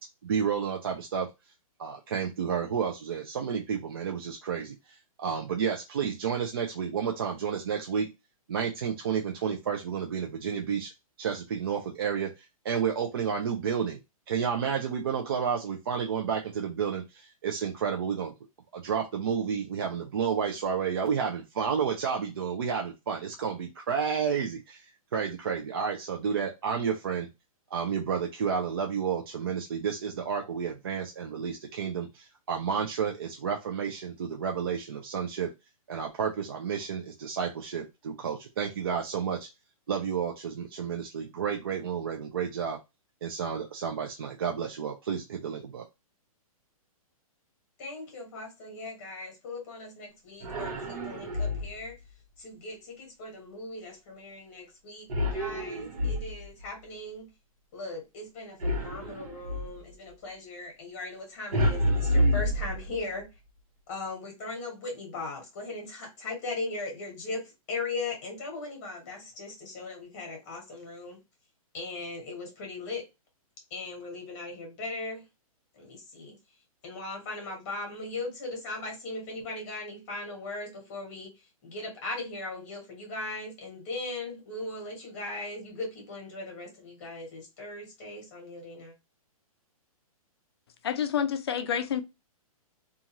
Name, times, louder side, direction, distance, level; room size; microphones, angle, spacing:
voice 1, 0.2-1.3 1.8-8.1 8.5-10.9 11.2-14.0 14.3-18.3 18.7-27.3 27.7-35.5 35.9-39.5 39.9-42.8 43.2-45.8, right 7 dB, 40° right, 0.4 m, -31 dB
voice 2, 47.8-52.0 52.4-57.3 57.7-63.3 63.9-71.2 71.7-73.0 73.7-75.2 75.7-76.4 76.8-88.9, left 2 dB, 25° left, 1.2 m, -38 dB
sound 1, 50.4-51.9 55.1-56.7 58.6-59.8 61.5-63.2, left 1 dB, 75° right, 1.0 m, -28 dB
voice 3, 90.8-92.0, left 8 dB, 45° left, 0.4 m, -28 dB
2.6 x 2.4 x 2.9 m
hypercardioid pair, 170°, 19 cm